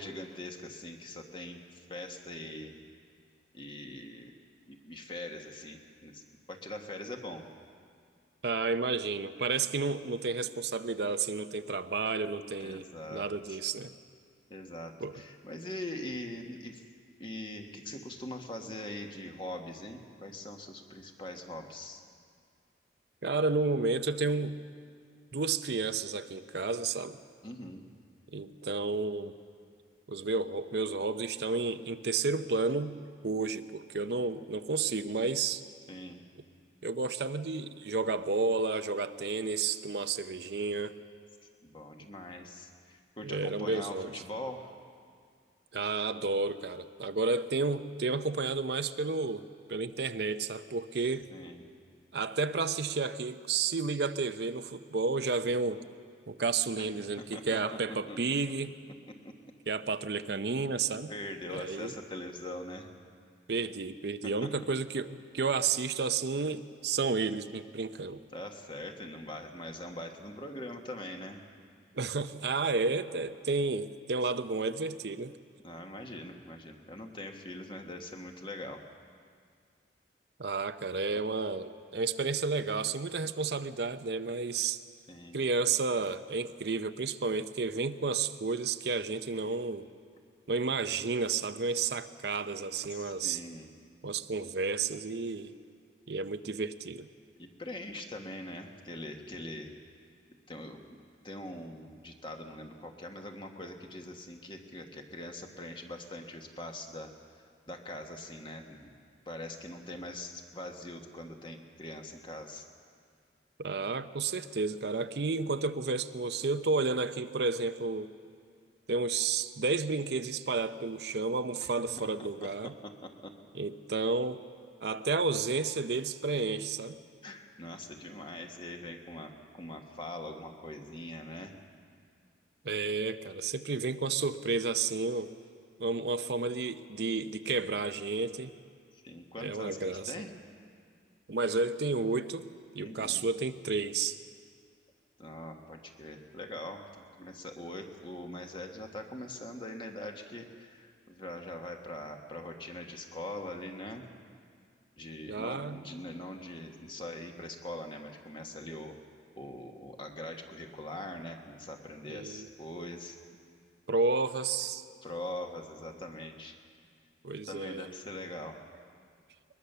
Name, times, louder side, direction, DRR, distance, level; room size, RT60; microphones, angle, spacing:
voice 1, 0.0-2.7 3.5-4.3 4.7-6.2 6.5-7.5 12.6-13.6 14.5-16.9 17.2-22.0 27.4-27.8 35.9-36.2 41.6-44.8 51.3-51.6 56.8-56.9 57.2-58.2 61.1-62.9 64.2-64.5 68.3-71.5 75.6-78.8 85.1-85.4 92.9-93.7 97.4-99.7 100.5-101.0 101.2-108.9 109.2-112.6 121.6-121.7 122.0-123.3 127.2-129.3 129.6-131.6 138.9-140.3 142.8-143.2 145.2-146.9 147.2-154.1 155.0-159.0 159.4-163.2 165.0-166.6 167.5-168.6, left 1 dB, 30° left, 4 dB, 1.5 m, -43 dB
voice 2, 8.4-12.8 13.1-13.9 15.0-15.1 23.2-24.6 25.3-27.2 28.3-29.3 30.1-33.0 33.2-35.6 36.8-41.0 43.2-44.1 45.7-49.4 49.7-51.3 52.1-55.8 56.3-58.7 59.7-61.1 61.5-61.9 63.5-68.2 71.9-75.3 80.4-84.8 85.3-89.9 90.5-93.4 94.0-95.5 96.1-97.1 113.6-118.1 118.9-122.7 123.5-124.4 124.8-127.0 132.6-135.3 135.8-138.5 139.4-140.1 141.3-142.5 142.8-144.2 155.3-155.8 162.1-162.5 163.9-164.8 167.2-167.9, right 4 dB, 70° right, 10 dB, 0.7 m, -31 dB
21.5 x 21.0 x 6.8 m, 2.1 s
head